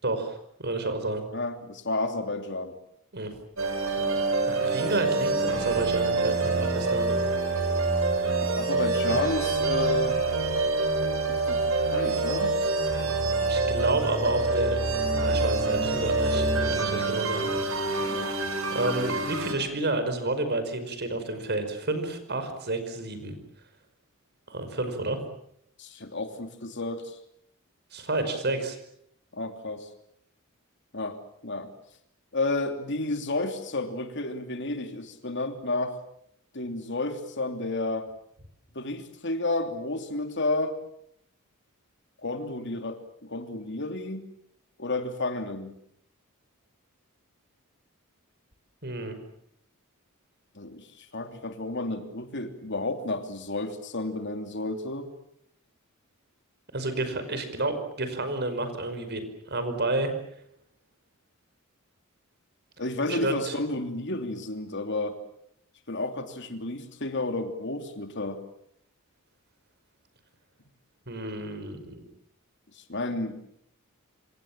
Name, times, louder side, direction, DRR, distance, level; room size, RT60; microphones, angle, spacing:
voice 1, 0.0-1.2 3.1-3.3 4.5-7.1 9.1-9.2 13.5-14.8 15.1-17.5 17.9-18.4 18.7-23.4 24.5-25.2 27.9-28.8 48.8-49.2 56.7-59.2 59.5-60.1 63.1-63.5 71.1-72.0, right 2 dB, 50° right, 9 dB, 5.3 m, -30 dB
voice 2, 1.3-2.8 8.4-10.2 11.3-11.7 11.9-12.6 18.1-18.3 25.8-27.2 29.3-29.9 30.9-31.2 31.4-31.7 32.3-36.0 36.5-38.1 38.7-40.8 42.2-44.3 44.8-45.7 50.5-55.1 62.8-65.2 65.9-68.4 72.7-73.4, left 2 dB, 55° left, 7 dB, 3.0 m, -31 dB
sound 1, 3.6-19.5, right 3 dB, 70° right, 5.3 m, -26 dB
27.0 x 26.5 x 7.4 m, 0.71 s
head